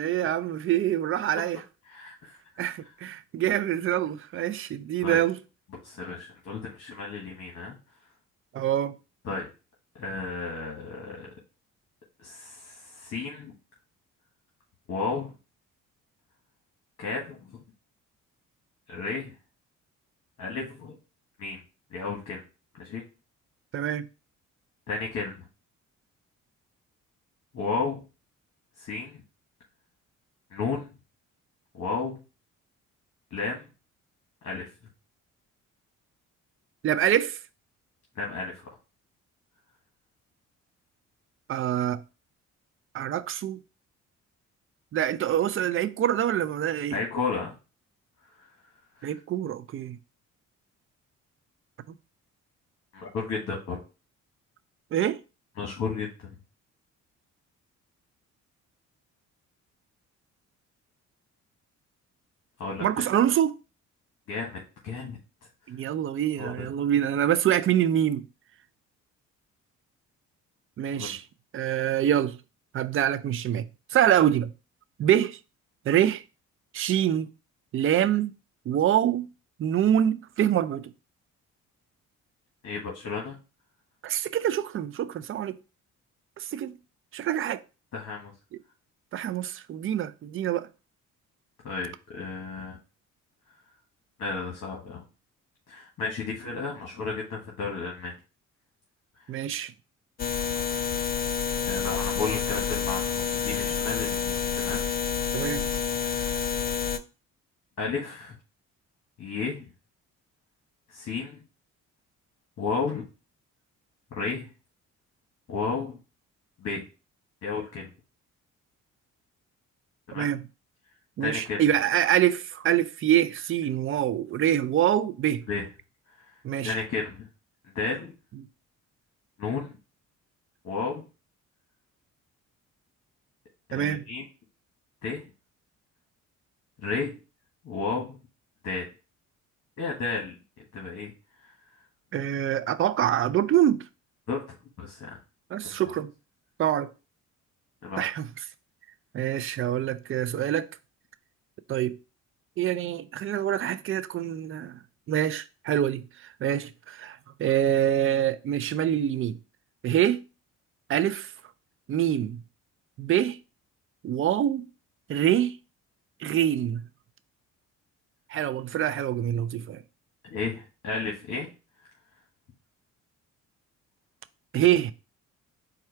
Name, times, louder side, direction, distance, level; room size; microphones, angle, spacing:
voice 1, 0.0-1.6 2.6-5.4 8.5-9.0 23.7-24.1 36.8-37.4 41.5-42.0 42.9-43.6 44.9-47.0 49.0-50.0 54.9-55.2 62.8-63.5 65.7-68.2 70.8-71.2 71.5-72.4 72.7-74.5 75.0-75.4 75.9-76.2 76.7-77.3 77.7-78.3 78.7-79.3 79.6-80.9 84.0-85.6 86.4-86.7 87.1-87.6 89.1-90.7 99.3-99.7 105.3-105.7 120.2-120.4 121.2-125.4 126.4-126.7 133.7-134.0 142.1-143.8 145.5-146.1 146.6-146.9 148.0-148.3 149.1-150.7 151.7-152.0 152.6-154.8 155.1-156.0 156.4-159.4 159.8-160.2 160.9-161.3 161.9-162.4 163.0-163.4 164.0-164.7 165.1-165.5 166.2-166.8 168.3-169.8 174.5-174.9, right 11 dB, 45° right, 0.4 m, -25 dB
voice 2, 1.9-2.3 5.0-5.2 5.8-7.8 9.2-9.5 10.0-11.3 12.2-13.5 14.9-15.3 17.0-17.6 18.9-19.3 20.4-21.0 21.4-21.6 21.9-22.4 22.8-23.0 24.9-25.5 27.5-28.0 28.8-29.2 30.5-30.9 31.7-32.2 33.3-33.7 34.4-34.7 38.1-38.6 46.9-47.5 49.0-49.2 52.9-53.8 55.6-56.3 62.6-62.9 64.3-65.2 66.4-66.7 71.0-71.1 82.6-83.4 87.9-88.3 91.6-92.8 94.2-95.0 95.7-98.1 101.7-104.9 107.8-108.3 109.2-109.7 110.9-111.4 112.6-113.0 114.1-114.5 115.5-116.0 116.6-116.8 117.4-117.9 120.1-120.3 121.2-121.6 125.5-125.6 126.6-127.2 127.7-128.1 129.4-129.8 130.6-131.0 133.7-134.2 135.0-135.2 136.8-137.2 137.6-138.2 138.6-138.9 139.8-140.4 140.7-141.1 144.3-144.4 144.8-145.2 145.6-145.7 147.8-148.1 170.3-171.5, left 4 dB, 60° left, 1.3 m, -33 dB
sound 1, 100.2-107.0, left 7 dB, 30° left, 0.4 m, -28 dB
4.4 x 2.4 x 4.5 m
cardioid pair, 90°, 30 cm